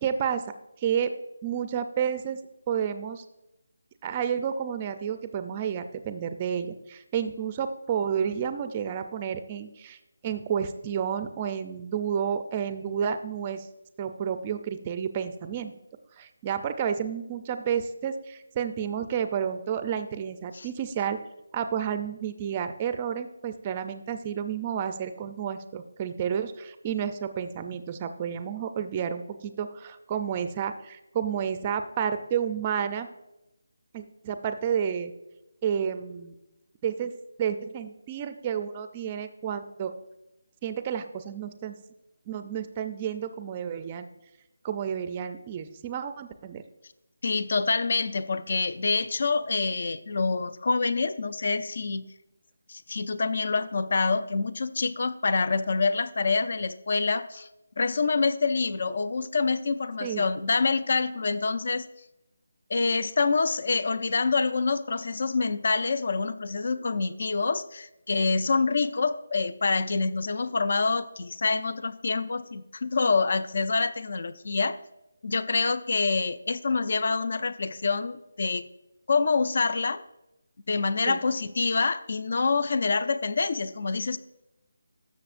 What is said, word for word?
¿Qué pasa? Que muchas veces podemos, hay algo como negativo que podemos llegar a depender de ella e incluso podríamos llegar a poner en, en cuestión o en, dudo, en duda nuestro propio criterio y pensamiento. Ya porque a veces, muchas veces sentimos que de pronto la inteligencia artificial, ah, pues al mitigar errores, pues claramente así lo mismo va a hacer con nuestros criterios y nuestro pensamiento. O sea, podríamos o- olvidar un poquito como esa, como esa parte humana, esa parte de, em, de ese, de ese sentir que uno tiene cuando siente que las cosas no están, no, no están yendo como deberían, como deberían ir. ¿Sí vamos a entender? Sí, totalmente, porque de hecho eh, los jóvenes, no sé si, si tú también lo has notado, que muchos chicos para resolver las tareas de la escuela, resúmeme este libro o búscame esta Sí, información, dame el cálculo. Entonces, eh, estamos eh, olvidando algunos procesos mentales o algunos procesos cognitivos que son ricos eh, para quienes nos hemos formado quizá en otros tiempos sin tanto acceso a la tecnología. Yo creo que esto nos lleva a una reflexión de cómo usarla de manera sí. positiva y no generar dependencias, como dices.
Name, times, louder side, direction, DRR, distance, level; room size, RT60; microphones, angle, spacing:
voice 1, 0.0-0.4 0.8-1.1 1.4-2.4 2.7-3.2 4.0-10.0 10.2-13.7 14.0-15.7 16.2-21.2 21.5-33.1 33.9-35.1 35.6-36.3 36.8-37.1 37.4-39.9 40.6-41.8 42.3-44.1 44.6-46.6 60.0-60.3 81.0-81.2, right 8 dB, 20° right, 9 dB, 0.4 m, -30 dB
voice 2, 47.2-52.1 52.7-57.5 57.8-61.9 62.7-74.8 75.2-78.7 79.1-80.0 80.7-84.2, left 4 dB, 50° left, 14 dB, 0.4 m, -26 dB
13.0 x 7.3 x 2.5 m, 0.91 s
figure-of-eight pair, 175°, 0 cm